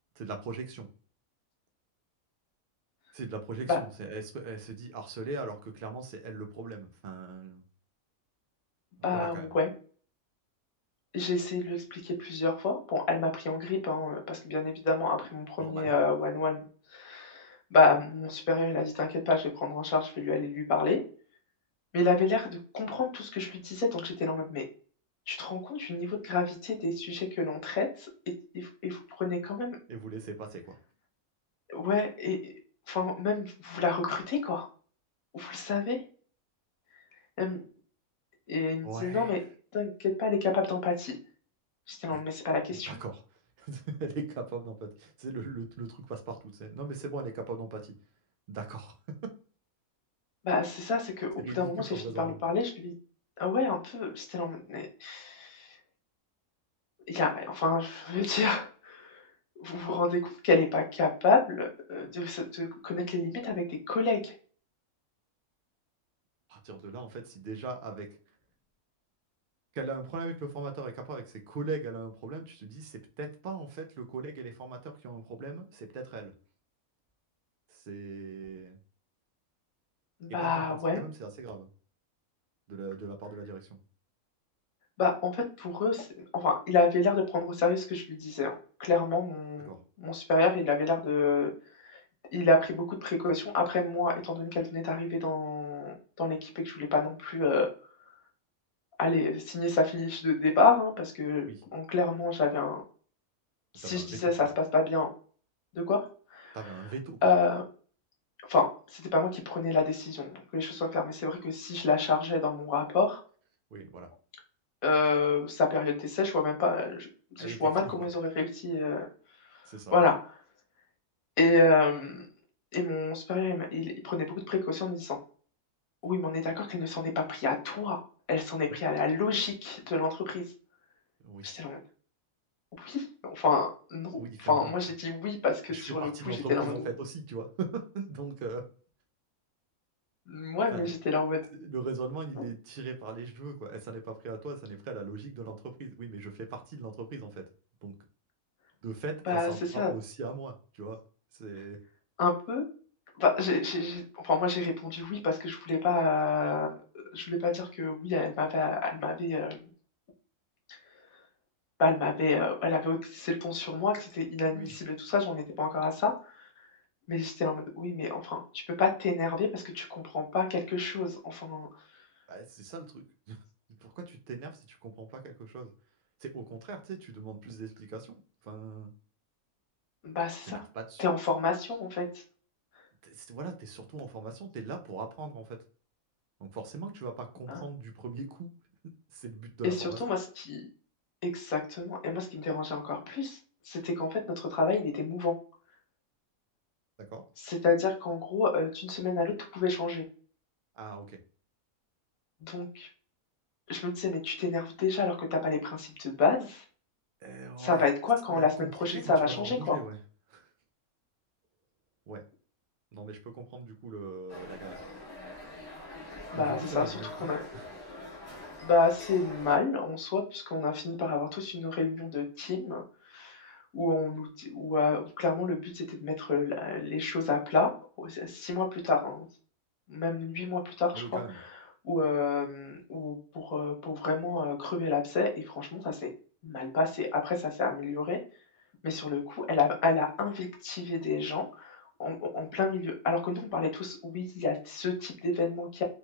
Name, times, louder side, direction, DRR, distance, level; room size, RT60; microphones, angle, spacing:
voice 1, 0.2-0.9 3.1-7.6 9.0-9.6 15.6-15.9 29.9-30.8 38.8-39.4 42.1-42.2 42.7-43.2 43.6-47.9 48.5-49.3 51.4-52.4 66.5-68.2 69.7-76.3 77.7-78.8 80.4-81.7 82.7-83.8 89.7-89.8 101.5-101.6 103.8-104.3 106.5-107.3 113.7-114.1 117.4-118.1 119.7-120.0 131.2-131.6 134.1-134.7 135.7-138.7 140.7-140.9 141.6-147.5 147.8-147.9 148.8-151.0 151.3-151.8 164.5-164.7 172.3-173.4 173.8-175.7 176.2-178.9 180.4-181.1 183.0-185.6 186.4-188.5 188.8-190.2 197.0-197.2 200.8-201.2 207.2-207.9 208.3-210.0 210.3-210.5 212.1-212.2 212.9-214.9 216.3-217.7 230.9-231.4, right 4 dB, 85° right, 5 dB, 0.4 m, -40 dB
voice 2, 9.0-9.7 11.1-16.6 16.9-21.0 21.9-24.6 25.3-28.1 28.5-29.8 31.7-32.4 32.9-34.7 35.3-36.0 37.4-37.6 38.5-39.4 39.7-41.2 41.9-43.0 50.4-51.9 52.2-52.9 53.4-55.7 57.1-59.2 59.6-64.3 80.2-81.0 85.0-86.1 86.3-88.5 88.8-89.7 90.0-91.5 91.8-92.0 92.3-97.7 99.0-102.8 103.7-105.1 105.7-106.6 107.2-107.6 108.5-113.2 114.8-117.1 117.3-119.1 119.9-120.1 121.4-122.3 122.7-125.2 126.0-128.0 128.3-130.4 131.4-131.8 132.8-136.8 140.3-141.4 149.3-149.9 152.2-152.7 153.2-156.7 157.1-159.6 160.7-160.8 161.8-166.4 167.1-171.7 180.0-180.6 181.0-182.1 187.5-187.6 189.6-190.6 191.2-193.4 193.6-195.4 197.4-200.0 202.4-202.9 203.7-206.6 207.6-209.7 216.3-216.9 217.2-217.4 218.6-222.8 223.1-227.7 228.0-229.3 229.9-231.2 231.8-236.1 236.4-238.2 238.8-245.8, left 4 dB, 70° left, 1 dB, 1.3 m, -29 dB
sound 1, 214.3-219.6, left 1 dB, 20° left, 0.7 m, -44 dB
3.0 x 3.0 x 2.3 m, 0.40 s
omnidirectional pair, 1.5 m